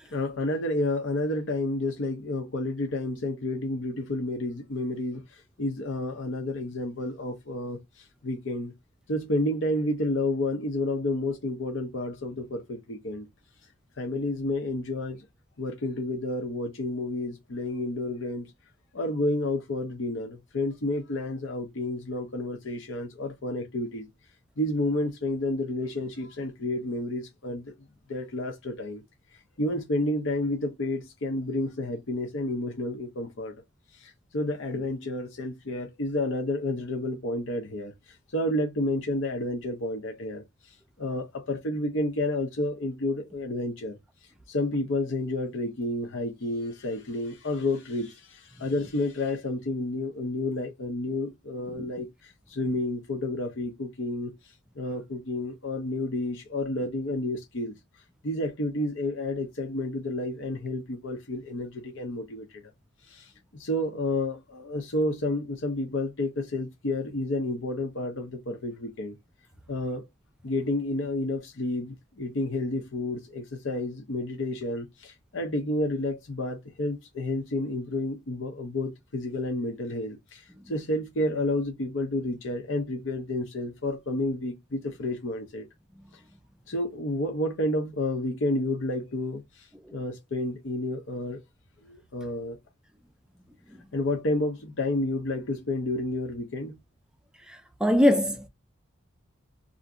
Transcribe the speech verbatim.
Uh, another uh, another time, just like uh, quality times and creating beautiful memories memories is uh, another example of uh, weekend. So spending time with a loved one is one of the most important parts of the perfect weekend. Families may enjoy working together, watching movies, playing indoor games, or going out for dinner. Friends may plan outings, long conversations, or fun activities. These moments strengthen the relationships and create memories uh, th- that last a time. Even spending time with the pets can bring the happiness and emotional comfort. So the adventure, self-care is the another considerable point at here. So I would like to mention the adventure point at here. Uh, a perfect weekend can also include adventure. Some people enjoy trekking, hiking, cycling, or road trips. Others may try something new, a new like a new uh, like swimming, photography, cooking, uh, cooking, or new dish, or learning a new skills. These activities a- add excitement to the life and help people feel energetic and motivated. So uh, so some some people take a self care is an important part of the perfect weekend. uh, Getting enough, enough sleep, eating healthy foods, exercise, meditation, and taking a relaxed bath helps helps in improving bo- both physical and mental health. So self care allows people to recharge and prepare themselves for coming week with a fresh mindset. So what, what kind of uh, weekend you would like to uh, spend in your uh, uh, and what type of time you'd like to spend during your weekend? Uh, yes,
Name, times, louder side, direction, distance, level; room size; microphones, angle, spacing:
voice 1, 0.1-8.7 9.1-13.3 14.0-15.3 15.6-18.5 18.9-24.1 24.6-27.7 28.1-29.0 29.6-33.6 33.9-40.4 41.0-44.0 44.5-54.4 54.8-57.7 58.2-62.6 63.1-69.2 69.7-70.1 70.4-85.7 86.7-91.4 91.8-92.6 93.9-96.8, left 2 dB, 65° left, 0.6 m, -30 dB
voice 2, 97.8-98.5, left 1 dB, 5° right, 0.3 m, -20 dB
2.5 x 2.0 x 3.6 m
head